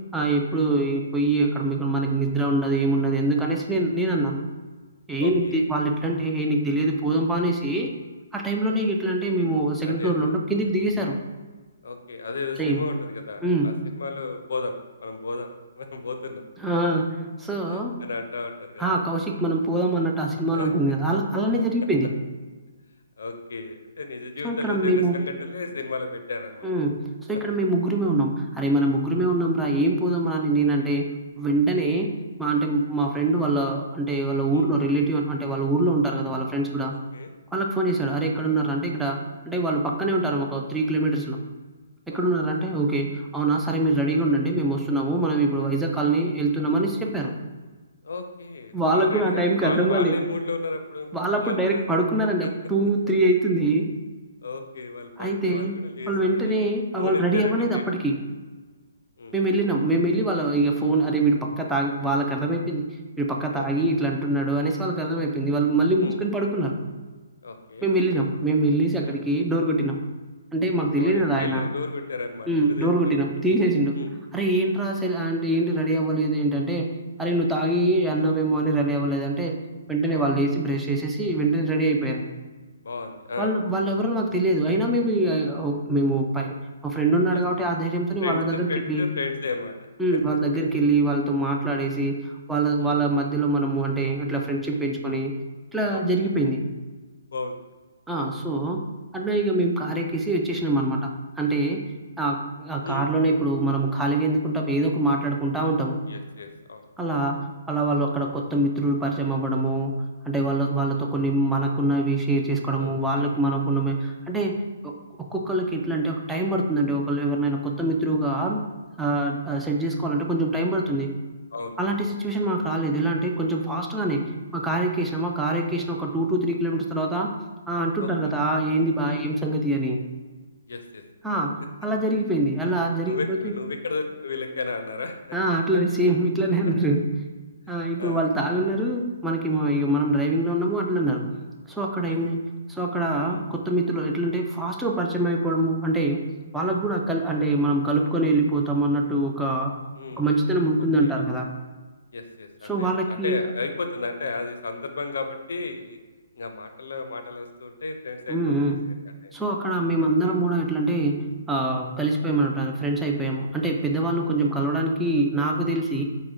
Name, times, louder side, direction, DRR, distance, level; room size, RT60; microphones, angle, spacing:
voice 1, 0.1-4.4 5.1-7.9 8.3-11.2 12.6-12.8 13.4-13.8 16.6-17.2 17.4-17.9 18.8-22.1 24.4-25.2 26.6-31.1 31.4-32.1 32.4-37.0 37.5-39.2 39.5-41.4 42.1-47.3 48.7-50.2 51.1-53.9 55.2-55.8 56.1-58.2 59.3-62.8 63.2-66.8 67.8-70.0 70.5-71.6 72.5-74.0 74.3-76.9 77.2-79.6 79.9-82.3 83.4-86.5 86.8-89.0 90.0-95.3 95.7-96.6 98.1-98.8 99.1-101.8 102.2-106.0 107.0-114.9 115.3-118.6 119.0-121.1 121.8-124.2 124.5-127.3 127.7-130.0 131.2-133.5 135.3-137.0 137.7-141.2 141.7-142.4 142.7-146.2 146.5-149.7 150.2-151.5 152.6-153.4 158.3-158.8 159.3-166.0, right 2 dB, 5° right, 0 dB, 0.4 m, -24 dB
voice 2, 5.2-5.6 9.8-10.3 11.8-14.8 15.0-15.5 15.8-16.4 17.7-18.9 20.5-20.7 21.1-21.2 23.2-26.7 34.5-34.7 37.1-37.3 42.1-42.2 42.4-42.6 48.0-51.8 52.4-52.5 54.4-56.7 56.9-57.8 59.2-59.4 63.5-63.9 66.0-66.2 67.4-67.9 69.1-69.2 71.0-72.9 74.0-74.1 80.1-80.6 82.8-83.6 87.3-87.4 88.2-89.7 92.8-93.0 95.9-96.3 97.3-97.5 102.8-103.1 106.1-106.8 112.8-113.4 121.5-121.8 128.0-128.1 129.0-129.2 130.7-131.0 133.0-135.1 138.0-138.3 142.0-142.2 143.3-143.4 150.0-150.2 151.0-151.2 152.1-156.0 156.4-158.9 159.2-159.4 160.2-160.4 164.4-164.5, left 3 dB, 70° left, 6 dB, 0.5 m, -33 dB
4.5 x 2.1 x 3.7 m, 1.3 s
hypercardioid pair, 150°, 0 cm